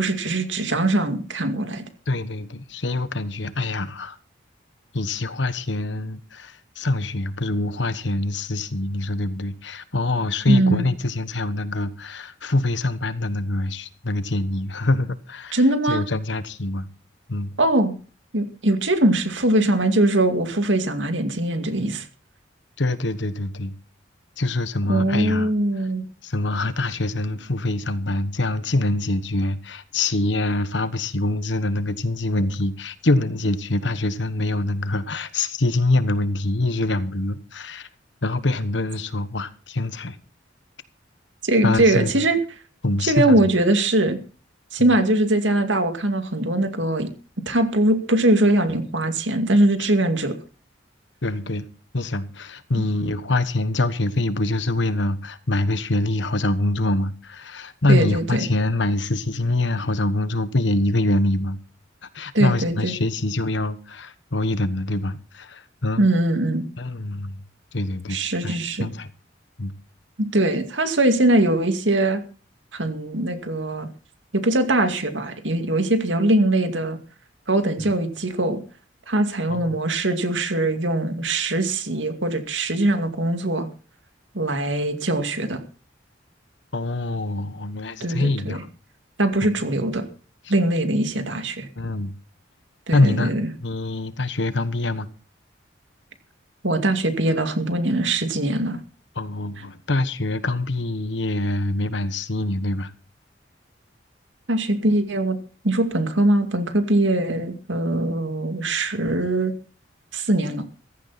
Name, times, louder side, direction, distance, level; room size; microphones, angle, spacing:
voice 1, 0.0-1.9 10.5-10.9 15.5-16.0 17.6-17.9 18.3-22.1 24.9-26.1 41.4-42.4 43.0-44.2 44.7-47.1 47.5-50.3 57.9-58.5 62.3-62.9 66.0-66.7 68.1-68.9 70.2-72.2 72.7-73.9 74.3-77.0 77.5-78.6 79.1-83.7 84.3-85.6 88.0-88.6 89.2-90.0 90.5-91.7 92.9-93.5 96.6-98.8 104.5-105.4 105.6-109.5 110.1-110.6, right 1 dB, 80° right, 2.3 m, -21 dB
voice 2, 2.1-4.2 4.9-15.6 15.9-16.9 17.3-17.5 22.8-23.7 24.4-25.5 26.2-37.9 38.2-40.2 41.6-42.3 42.8-43.5 44.8-45.0 51.2-51.7 51.9-61.6 62.1-66.1 66.8-67.4 67.7-69.1 69.6-69.7 77.8-77.9 79.5-79.8 86.7-88.7 91.8-92.1 92.9-93.3 93.6-95.1 99.2-102.9, left 2 dB, 70° left, 1.3 m, -25 dB
15.5 x 14.0 x 4.2 m
head